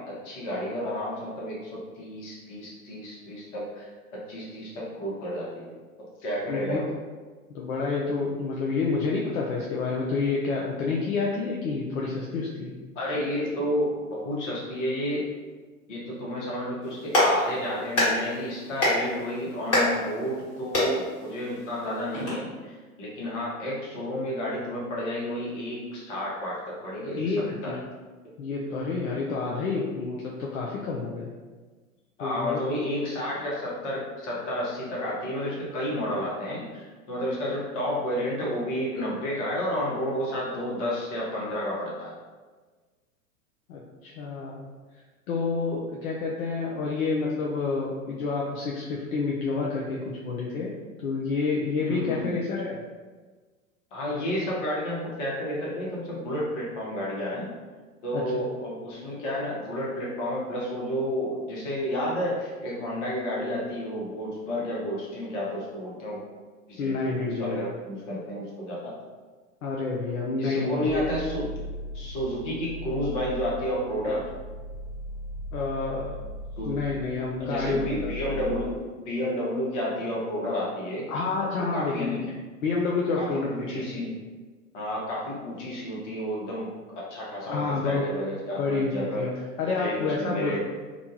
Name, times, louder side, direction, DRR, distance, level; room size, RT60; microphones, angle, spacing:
voice 1, 0.0-3.9 4.1-5.7 6.2-6.9 12.9-15.3 15.9-27.3 27.6-27.8 32.2-42.1 51.8-52.3 53.9-57.5 58.0-66.2 66.7-68.9 70.4-71.5 71.9-74.3 76.6-76.8 77.4-81.1 81.6-82.2 83.1-84.2 84.7-86.7 87.0-89.5 89.8-90.6, equal, 55° left, -5 dB, 1.2 m, -31 dB
voice 2, 6.5-6.8 7.5-12.7 27.2-27.9 28.4-31.3 32.2-32.6 43.7-44.6 45.3-50.7 51.0-52.8 58.1-58.4 66.8-67.7 69.6-71.0 75.5-76.2 76.6-78.3 81.1-82.3 82.6-83.9 87.5-88.0 88.6-89.3 89.6-90.6, left 4 dB, 75° left, -3 dB, 0.6 m, -29 dB
Clapping, 16.8-22.3, left 1 dB, 35° left, 1.5 m, -27 dB
sound 1, 70.8-78.6, equal, 35° right, 0.6 m, -38 dB
2.7 x 2.2 x 2.7 m, 1.4 s
hypercardioid pair, 100°, 43 cm